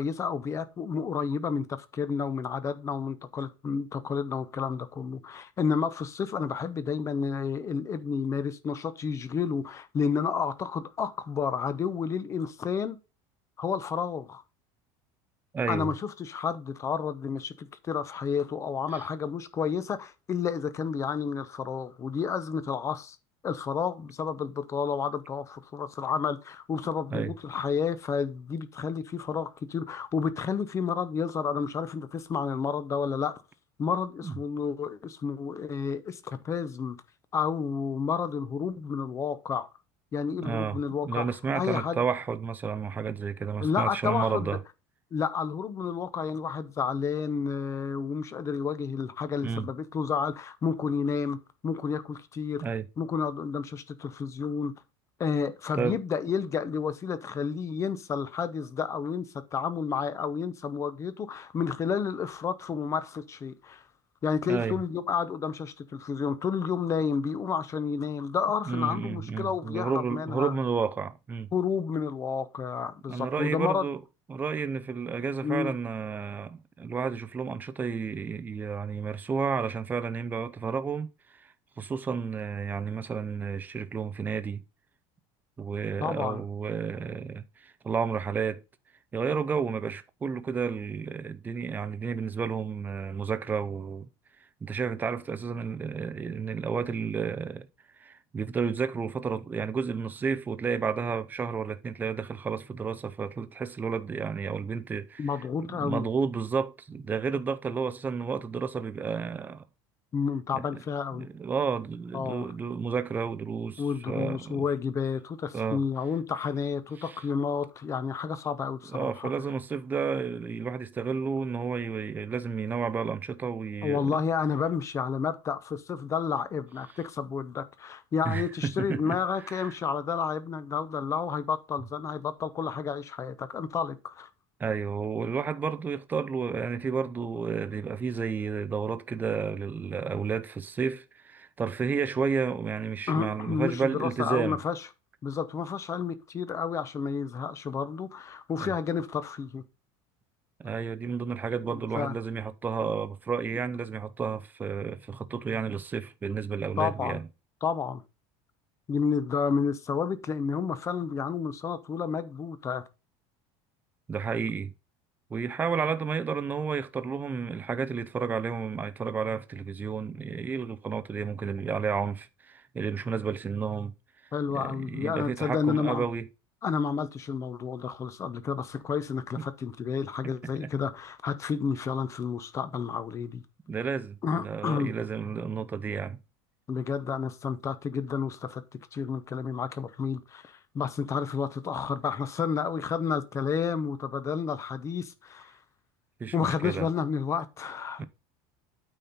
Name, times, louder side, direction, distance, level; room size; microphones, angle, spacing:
voice 1, 0.0-13.0 13.6-14.4 15.7-23.2 23.4-33.4 33.8-37.0 37.3-39.7 40.1-41.3 41.5-42.0 43.6-44.6 45.1-51.4 51.6-52.6 53.0-54.7 55.2-63.8 64.2-70.5 71.5-73.8 75.4-75.7 86.0-86.4 105.2-106.1 110.1-111.3 112.1-112.5 113.8-119.3 123.8-134.3 143.1-144.9 145.2-149.6 151.9-152.1 152.8-152.9 156.8-157.2 157.6-158.0 158.9-162.8 174.3-176.0 176.6-183.4 184.2-184.9 186.7-188.6 188.9-195.6 196.3-198.1, left 6 dB, 25° left, 0.8 m, -31 dB
voice 2, 15.5-15.9 18.9-19.0 27.1-27.3 34.2-34.3 40.3-40.8 41.0-44.6 49.4-49.7 52.6-52.9 55.7-56.0 64.5-64.8 68.6-71.5 73.1-74.0 74.3-81.5 81.8-84.6 85.6-88.6 89.1-94.1 94.6-97.7 98.0-105.3 105.6-109.6 110.5-110.8 111.1-114.6 115.5-115.8 117.0-117.2 118.9-124.2 128.2-129.2 129.4-129.7 134.6-144.6 148.6-148.7 150.6-157.2 164.1-164.7 165.3-173.9 174.5-176.3 180.6-180.7 183.7-186.2 196.2-196.9 198.0-198.1, right 6 dB, 15° right, 0.5 m, -31 dB
8.9 x 4.4 x 5.2 m
cardioid pair, 155°, 13 cm